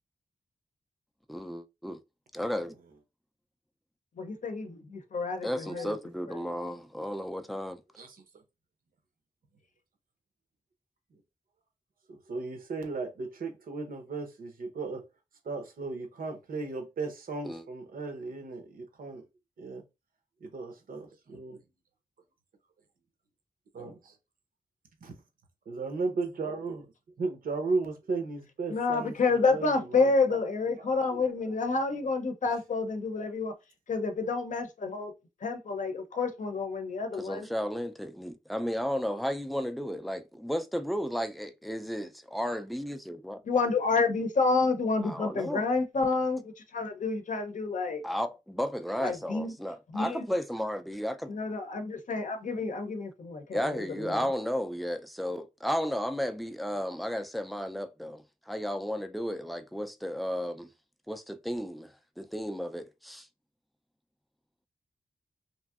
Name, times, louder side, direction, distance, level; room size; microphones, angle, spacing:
voice 1, 1.3-2.0 2.3-2.7 5.4-7.8 17.4-17.6 37.2-43.4 45.0-45.7 48.0-51.3 53.5-60.7 61.1-63.3, equal, ahead, 0.3 m, -33 dB
voice 2, 4.2-5.9 28.7-33.5 33.9-35.1 35.4-37.5 43.5-48.0 49.0-49.5 49.9-50.2 51.3-54.2, left 4 dB, 60° left, 0.6 m, -29 dB
voice 3, 12.1-15.0 15.4-19.2 19.6-19.8 20.4-21.6 23.7-24.1 25.0-25.1 25.7-26.9 27.2-30.4 30.7-31.5, right 3 dB, 75° right, 0.7 m, -36 dB
3.1 x 2.6 x 2.4 m
cardioid pair, 75°, 15 cm